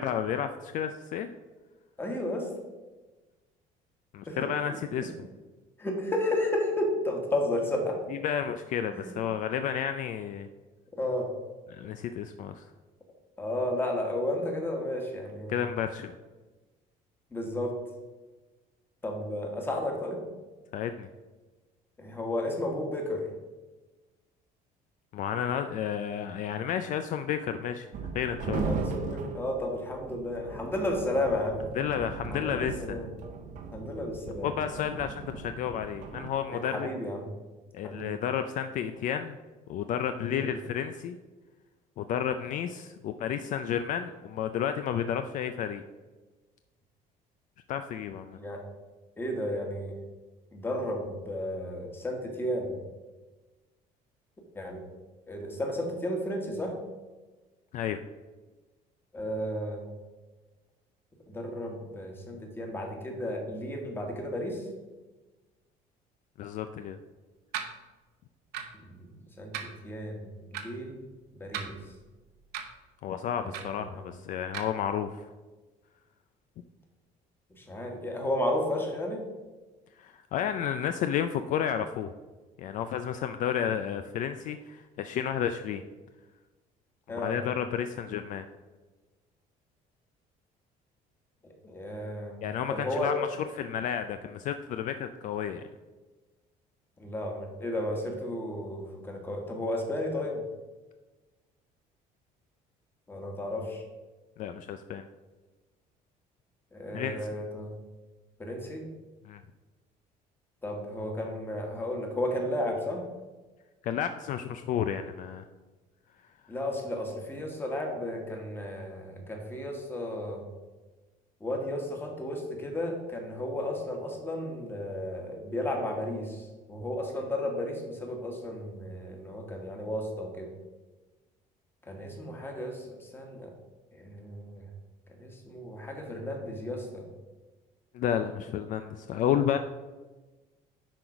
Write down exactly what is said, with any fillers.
عربي بيلعب في التشكيلة الأساسية؟ ايوه بس. المشكلة بقى أنا نسيت اسمه. انت بتهزر صح؟ دي بقى المشكلة، بس هو غالبا يعني اه نسيت اسمه أصلا. اه لا لا، هو انت كده ماشي كده يعني. مبرشم. بالظبط. طب اساعدك طيب. ساعدني. هو اسمه ابو بكر. ما أنا آه يعني ماشي، أسهم بيكر ماشي. خير إن شاء الله. اه اسمه بكر. اه طب الحمد لله، الحمد لله بالسلامة يا عم. الحمد لله الحمد الحمد لله لله لسه. بالسلامة. الحمد لله خد بقى بالسلامة. السؤال ده عشان أنت مش هتجاوب عليه. من هو المدرب حبيبي يا عم. اللي حبيبي. درب سانت إتيان ودرب ليل الفرنسي ودرب نيس وباريس سان جيرمان ودلوقتي ما بيدربش أي فريق؟ مش هتعرف تجيبه عامة. يعني ايه ده يعني؟ درب آه، سانت تيان يعني. استنى، سانت تيان الفرنسي صح؟ أيوه. آه، درب سانت تيان بعد كده ليل بعد كده باريس. بالظبط كده. سانت تيان ليل باريس. هو صعب الصراحة بس يعني هو معروف. مش عارف يعني، هو معروف فشخ يعني. اه يعني الناس اللي في الكورة يعرفوه. يعني هو فاز مثلا بدوري آه، فرنسي ألفين وواحد وعشرين وبعدها اه درب باريس سان جيرمان. يا يعني هو ما طب كانش لاعب هو. مشهور في الملاعب لكن مسيرته التدريبية كانت قوية يعني. لا ايه ده، مسيرته كان قوي. طب هو اسباني طيب؟ ولا ما تعرفش؟ لا مش اسباني. فرنسي. آه طب فرنسي. مم. طب هو كان، هقول لك هو كان لاعب صح؟ كان لاعب بس مش مشهور يعني ما. لا اصل اصل في يسطا لاعب كان، كان في يسطا واد يسطا خط وسط كده، كان هو اصلا اصلا آه، بيلعب مع باريس، وهو اصلا درب باريس بسبب اصلا آه، ان هو كان يعني واسطة وكده. كان اسمه حاجة يسطا، استنى. آه، كان اسمه حاجة فرنانديز يسطا. لا لا مش فرنانديز، اقول بقى.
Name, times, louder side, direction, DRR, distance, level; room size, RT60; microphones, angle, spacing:
voice 1, 0.0-1.3 4.1-5.1 8.1-10.5 11.7-12.6 15.5-16.1 20.7-21.1 25.1-27.9 28.1-28.7 31.7-33.0 34.4-36.9 37.7-39.4 39.7-41.2 42.0-45.8 47.7-48.4 57.7-58.0 66.4-67.0 73.0-75.2 80.0-82.1 82.6-85.8 87.2-88.5 92.4-95.6 104.4-105.1 106.9-107.3 109.2-109.4 113.8-115.4 137.9-139.6, left 9 dB, 55° left, 9 dB, 0.4 m, -31 dB
voice 2, 2.0-2.5 4.3-4.4 5.0-5.1 5.8-8.0 8.9-9.1 11.0-11.3 13.4-15.7 17.3-17.7 19.0-20.2 22.0-23.2 28.6-31.6 32.3-33.1 33.7-34.5 36.5-37.3 37.8-38.2 40.3-40.6 48.4-48.6 49.2-49.9 50.5-52.8 54.5-54.8 55.3-56.7 59.1-59.8 61.3-64.6 68.8-69.1 69.4-71.0 71.3-71.8 73.4-74.0 77.6-79.2 87.1-87.4 91.4-92.4 92.7-93.1 97.0-100.4 103.1-103.8 106.7-107.7 108.4-108.8 110.6-113.0 116.5-120.4 121.4-130.5 131.9-133.5 133.9-134.6 135.1-137.1, left 1 dB, 15° left, 1 dB, 1.5 m, -33 dB
sound 1, 27.9-36.3, right 5 dB, 55° right, 0.9 m, -38 dB
sound 2, 67.5-67.7 68.5-68.8 69.5-69.7 70.5-70.6 71.5-72.0 72.5-72.7 73.5-73.8 74.5-74.6, right 8 dB, 85° right, 1.0 m, -37 dB
10.5 x 4.0 x 4.9 m, 1.2 s
cardioid pair, 150°, 16 cm